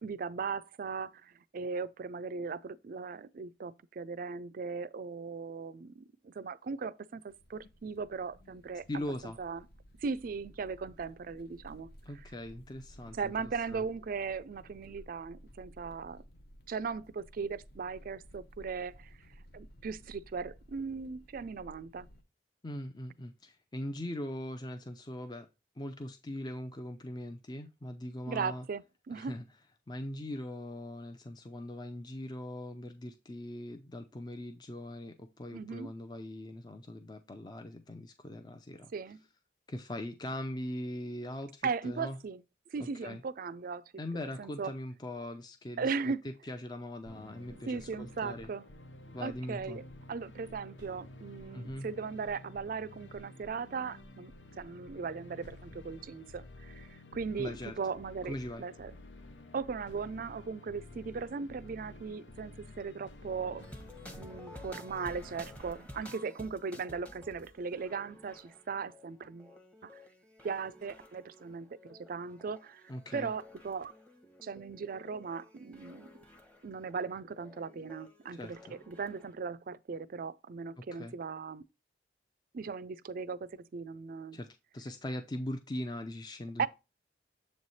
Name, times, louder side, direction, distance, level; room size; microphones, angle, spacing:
voice 1, 0.0-8.9 9.4-9.6 10.0-11.9 13.1-16.2 16.7-19.1 19.5-22.1 28.3-29.3 35.5-35.9 38.9-39.2 41.6-42.4 42.7-43.8 44.2-44.7 45.8-46.2 47.7-48.7 49.2-49.8 50.1-54.3 54.6-58.9 59.5-63.7 64.2-69.5 69.8-70.0 70.4-72.8 73.1-73.9 74.4-76.1 76.6-78.6 78.9-81.6 82.5-84.4 86.6-86.7, right 5 dB, 50° right, 0.4 m, -38 dB
sound 1, 7.3-22.2, equal, 60° left, 0.9 m, -56 dB
voice 2, 8.9-9.4 12.1-13.8 22.6-25.5 25.8-28.6 29.1-29.5 29.9-38.9 39.7-42.2 42.8-43.2 44.0-46.1 46.4-48.5 49.1-49.8 51.5-51.9 57.4-57.8 58.3-58.6 72.9-73.3 78.3-78.7 80.8-81.1 84.3-84.5 84.7-86.7, left 1 dB, 25° left, 0.5 m, -41 dB
sound 2, 47.0-65.6, left 2 dB, 85° left, 0.8 m, -51 dB
sound 3, 63.6-79.3, left 1 dB, 10° left, 0.9 m, -53 dB
7.6 x 3.2 x 4.0 m
head